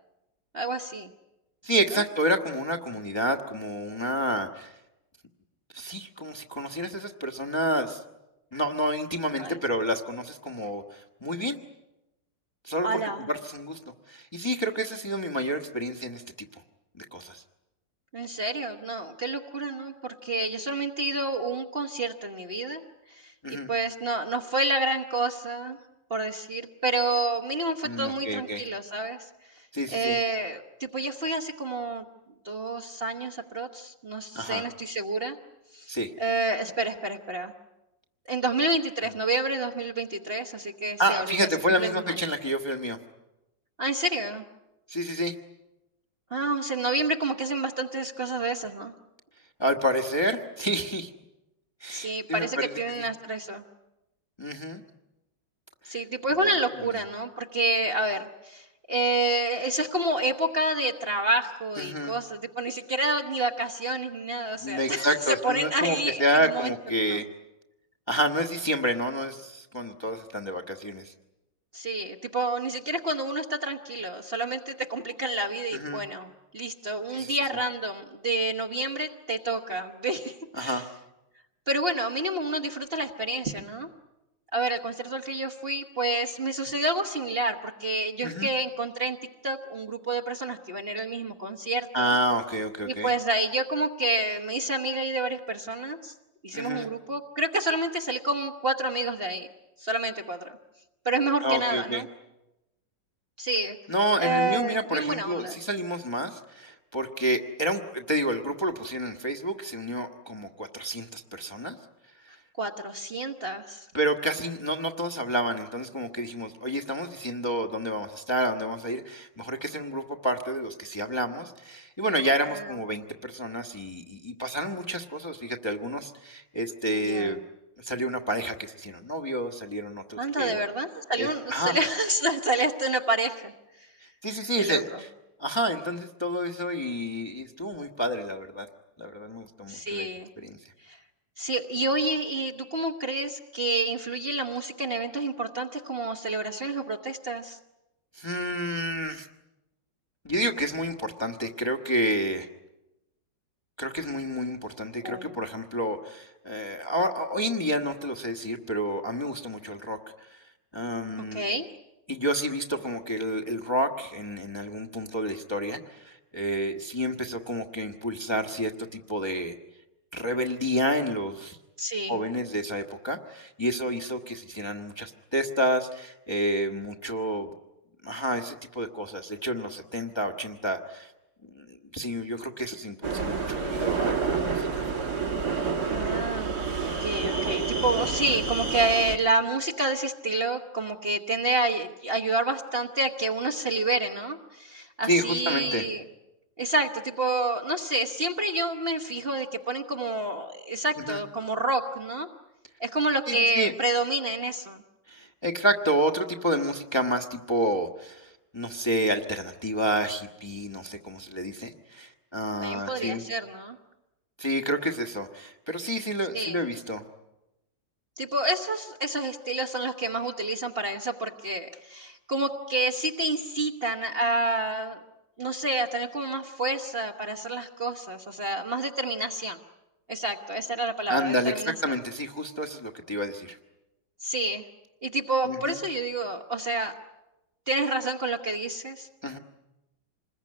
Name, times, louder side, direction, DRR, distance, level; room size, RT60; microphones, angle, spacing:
voice 1, 0.5-1.1 1.9-2.0 9.4-9.6 12.8-13.3 18.1-22.8 23.1-25.8 26.1-29.3 29.9-32.0 32.4-35.4 35.7-35.9 36.2-37.5 38.3-41.2 41.8-41.9 43.8-44.4 46.3-48.9 51.9-53.6 55.9-66.7 67.0-67.2 71.7-80.8 81.7-83.9 84.5-89.2 89.4-92.1 92.8-96.1 96.4-99.5 99.8-100.6 101.0-102.1 103.4-103.8 104.2-105.6 112.6-113.9 122.4-122.7 126.9-127.4 130.2-133.5 134.6-135.0 139.7-140.3 140.9-141.0 141.4-147.6 155.0-155.4 161.3-161.7 171.8-172.2 185.9-186.6 186.8-196.0 196.6-202.3 202.8-204.8 212.6-213.8 216.3-216.6 218.2-225.0 225.4-229.6 230.1-231.9 234.2-234.6 235.0-236.9 237.7-239.1, right 2 dB, 40° right, 3 dB, 1.2 m, -29 dB
voice 2, 1.6-4.7 5.7-8.0 8.5-11.6 12.6-12.9 13.4-13.8 14.1-16.6 17.0-17.4 23.4-23.7 27.8-28.6 29.7-30.2 34.3-34.6 35.9-36.1 41.0-43.0 44.9-45.3 49.6-51.1 51.8-52.7 53.0-53.1 54.4-54.8 55.9-56.0 61.8-62.1 64.6-67.3 68.1-71.1 75.7-76.0 77.1-77.4 80.5-80.8 88.2-88.5 91.9-93.1 96.5-96.9 101.4-102.0 103.9-111.8 113.9-127.4 127.8-130.6 131.1-131.7 134.2-135.1 135.4-138.7 139.0-140.1 140.4-140.6 148.2-149.3 150.2-152.5 153.8-160.4 160.7-161.4 162.1-169.5 170.1-171.6 172.1-177.5 178.0-181.1 181.5-184.8 195.0-195.8 201.0-201.2 203.3-203.7 205.1-213.2 214.4-217.0 231.1-233.6 235.4-235.8 239.2-239.4, equal, 15° left, 4 dB, 1.2 m, -29 dB
sound 1, 183.0-189.2, right 5 dB, 65° right, 2.2 m, -28 dB
26.5 x 21.0 x 9.6 m, 0.97 s
omnidirectional pair, 1.9 m